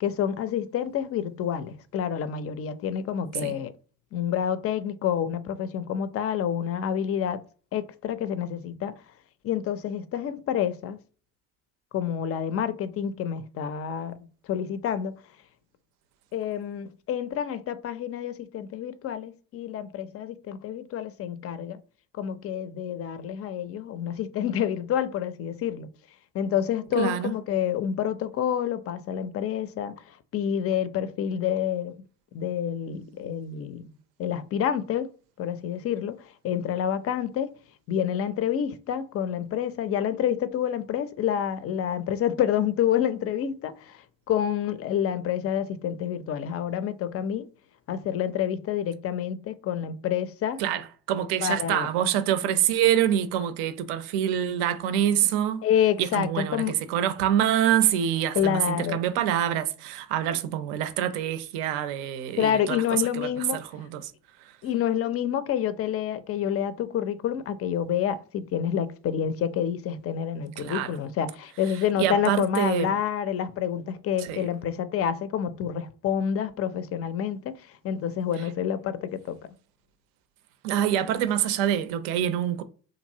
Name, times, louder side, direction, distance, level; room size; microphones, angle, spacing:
voice 1, 0.0-3.7 4.1-7.4 7.7-8.9 9.4-11.0 11.9-14.2 14.5-15.2 16.3-21.8 22.1-25.9 26.3-29.9 30.3-32.0 32.3-33.9 34.2-35.1 35.4-36.2 36.4-37.5 37.9-44.0 44.3-47.5 47.9-50.6 51.4-51.9 55.6-56.7 58.4-59.0 62.4-63.6 64.6-77.5 77.8-79.4, left 9 dB, 35° left, 0.4 m, -28 dB
voice 2, 26.9-27.3 50.6-55.7 56.0-64.1 70.6-70.9 72.0-73.0 74.2-74.5 80.6-82.6, right 10 dB, 65° right, 0.6 m, -26 dB
2.9 x 2.5 x 2.7 m
hypercardioid pair, 55°, 46 cm